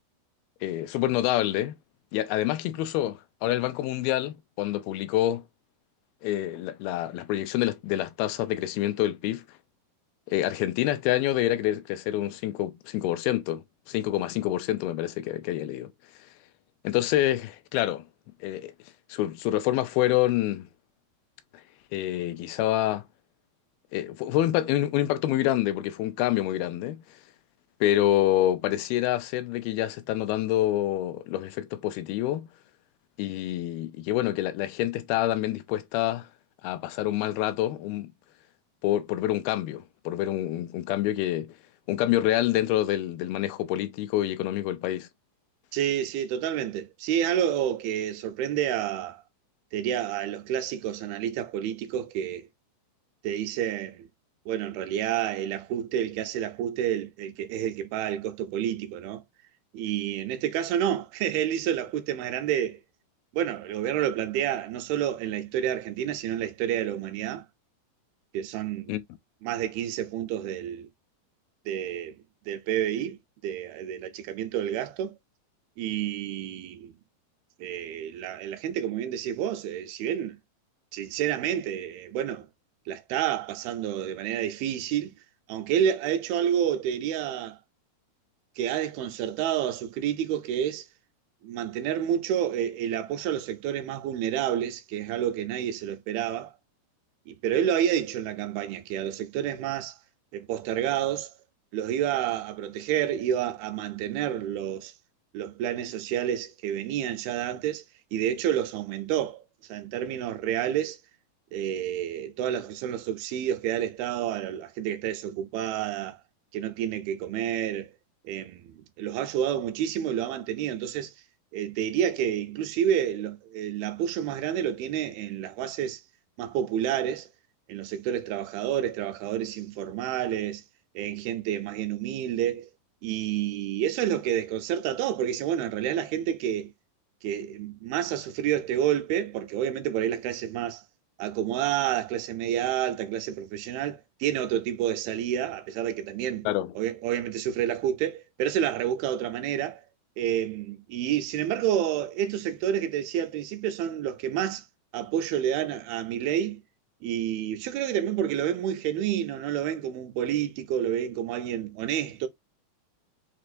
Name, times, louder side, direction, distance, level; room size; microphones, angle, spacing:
voice 1, 0.6-1.8 2.1-5.4 6.2-9.4 10.3-15.9 16.8-18.0 18.4-18.7 19.1-20.7 21.9-23.1 23.9-27.0 27.8-32.5 33.2-36.3 36.6-38.1 38.8-41.6 41.9-45.1 68.9-69.0 146.5-146.7, left 13 dB, 85° left, 2.4 m, -27 dB
voice 2, 45.7-49.2 49.7-52.5 53.2-54.1 54.5-59.2 59.7-62.8 63.3-67.4 68.3-69.0 69.4-70.9 71.7-72.2 72.5-73.2 73.4-75.1 75.8-77.0 77.6-80.4 80.9-82.5 82.9-85.1 85.5-87.6 88.6-90.8 91.4-96.5 97.3-100.0 100.3-101.3 101.7-104.9 105.3-107.8 108.1-109.4 109.7-111.0 111.5-116.2 116.5-117.9 118.2-121.1 121.5-126.0 126.4-127.3 127.7-130.6 131.0-132.7 133.0-136.7 137.2-140.8 141.2-146.5 146.8-149.8 150.2-154.6 154.9-156.6 157.0-162.3, right 10 dB, 85° right, 2.5 m, -29 dB
6.5 x 2.5 x 2.5 m
omnidirectional pair, 4.3 m